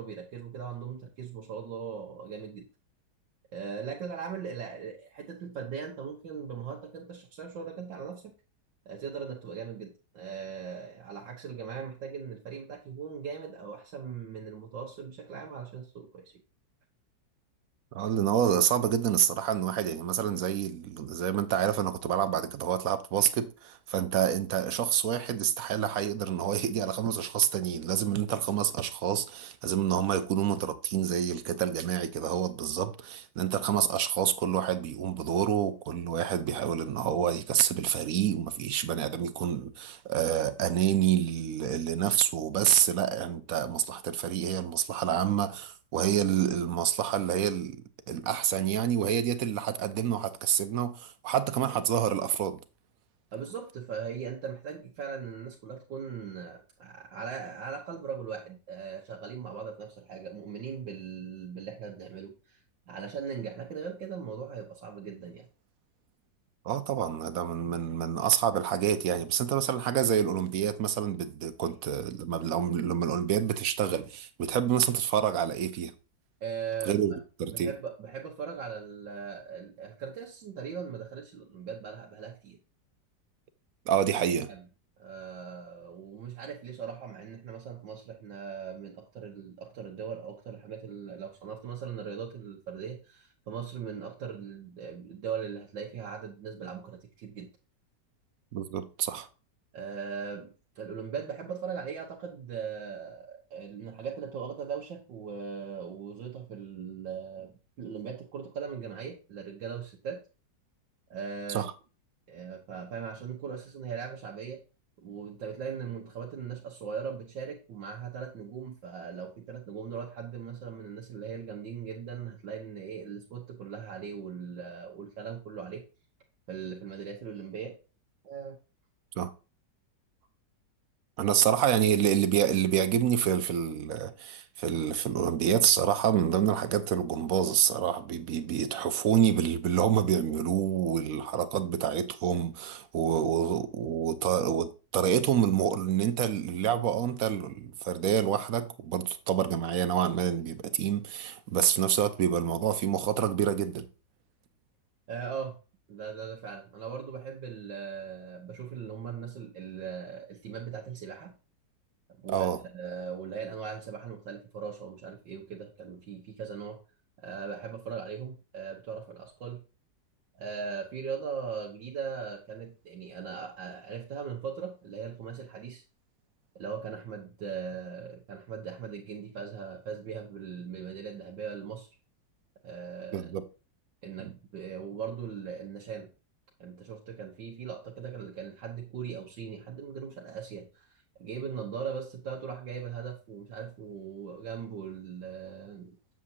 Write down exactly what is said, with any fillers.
بيركزوا كده وعندهم تركيز ما شاء الله جامد جدا. آه، لكن الالعاب ال- ال- حته الفرديه انت ممكن بمهارتك انت الشخصيه وشغلك انت على نفسك آه، تقدر انك تبقى جامد جدا. آه، على عكس الجماعي محتاج ان الفريق بتاعك يكون جامد او احسن من المتوسط بشكل عام علشان تبقوا كويسين. اه لان هو صعب جدا الصراحه ان واحد يعني مثلا زي زي ما انت عارف انا كنت بلعب بعد كده هو لعبت باسكت. فانت انت شخص واحد استحاله هيقدر ان هو يقضي على خمس اشخاص تانيين. لازم ان انت الخمس اشخاص لازم ان هم يكونوا مترابطين زي الكتل الجماعي كده هو بالظبط. ان انت الخمس اشخاص كل واحد بيقوم بدوره وكل واحد بيحاول ان هو يكسب الفريق ومفيش بني ادم يكون آه اناني ل- لنفسه بس لا انت مصلحه الفريق هي المصلحه العامه. وهي ال- المصلحة اللي هي ال- الأحسن يعني وهي ديت اللي هتقدمنا وهتكسبنا وحتى كمان هتظهر الأفراد. آه، بالظبط. فهي انت محتاج فعلا ان الناس كلها تكون آه، على على قلب رجل واحد، آه، شغالين مع بعض في نفس الحاجه، مؤمنين بال... باللي احنا بنعمله علشان ننجح. لكن غير كده الموضوع هيبقى صعب جدا يعني. اه طبعا ده من من من اصعب الحاجات يعني. بس انت مثلا حاجه زي الاولمبيات مثلا بت كنت لما لما الاولمبيات بتشتغل بتحب مثلا تتفرج على ايه فيها غير أه بحب الكارتيه؟ بحب اتفرج على ال- ال- الكاراتيه. اساسا تقريبا ما دخلتش الاولمبياد بقالها بقالها كتير. اه دي حقيقه. أه ومش عارف ليه صراحه، مع ان احنا مثلا في مصر احنا من اكتر ال- اكتر الدول او اكتر الحاجات اللي لو صنفت مثلا الرياضات الفرديه، فمصر من اكتر ال- الدول اللي هتلاقي فيها عدد ناس بيلعبوا كاراتيه كتير جدا. بالظبط صح. أه فالاولمبياد بحب اتفرج عليه. اعتقد أه من الحاجات اللي بتبقى واخده دوشه و- وزيطه في ال- في الاولمبياد كره القدم الجماعيه للرجاله والستات. آه، صح. آه، فا- فاهم، عشان الكورة أساسا هي لعبة شعبية. وأنت بتلاقي إن المنتخبات الناشئة الصغيرة بتشارك ومعاها ثلاث نجوم. فلو في ثلاث نجوم دولت حد مثلا من الناس اللي هي الجامدين جدا، هتلاقي إن إيه السبوت كلها عليه وال- والكلام كله عليه في ال- في الميداليات الأولمبية. آه، صح. انا الصراحه يعني اللي اللي بي- اللي بيعجبني في في ال في ال في الاولمبيات الصراحه من ضمن الحاجات الجمباز الصراحه بي بي بيتحفوني بال- باللي هم بيعملوه والحركات بتاعتهم و- و- وط- وطريقتهم الم... ان انت اللعبه اه انت الفرديه لوحدك وبرضه تعتبر جماعيه نوعا ما إن بيبقى تيم. بس في نفس الوقت بيبقى الموضوع فيه مخاطره كبيره جدا. اه آه، ده ده ده فعلا انا برضو بحب ال- بشوف اللي هم الناس ال- ال- التيمات بتاعت السباحه و- اه آه، واللي هي الانواع السباحه المختلفه، فراشه ومش عارف ايه وكده، كان في في كذا نوع. آه، بحب اتفرج عليهم. آه، بتوع رفع الاثقال. آه، في رياضه جديده كانت يعني انا آه، عرفتها من فتره، اللي هي الخماسي الحديث. اللي هو كان احمد آه، كان احمد احمد الجندي فازها فاز بيها بال- بالميداليه الذهبيه لمصر. آه، بالظبط. انك ب- وبرضو ال- النشان. انت شفت كان في في لقطه كده، كان كان حد كوري او صيني، حد من جنوب شرق اسيا، جايب النضاره بس بتاعته، راح جايب الهدف ومش عارف وجنبه ال-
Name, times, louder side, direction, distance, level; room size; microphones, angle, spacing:
voice 1, 0.0-2.7 3.5-8.3 8.9-16.4 53.3-62.6 62.9-65.5 76.4-77.1 77.5-82.6 84.5-84.7 85.0-97.5 99.7-110.2 111.1-111.7 112.3-114.6 115.0-125.8 126.5-127.8 128.2-128.6 155.1-155.6 155.9-161.4 162.2-166.8 167.2-169.6 170.4-175.8 176.6-181.9 182.6-183.3 184.0-186.1 186.6-196.0, right 7 dB, 90° right, 1.7 m, -39 dB
voice 2, 17.9-52.6 66.6-75.9 76.9-77.1 77.4-77.7 83.9-84.5 98.5-99.3 111.5-111.7 129.2-129.3 131.2-153.9 162.3-162.6 183.1-183.4 184.2-184.3, right 10 dB, 65° right, 1.0 m, -27 dB
7.5 x 7.3 x 2.7 m
omnidirectional pair, 1.9 m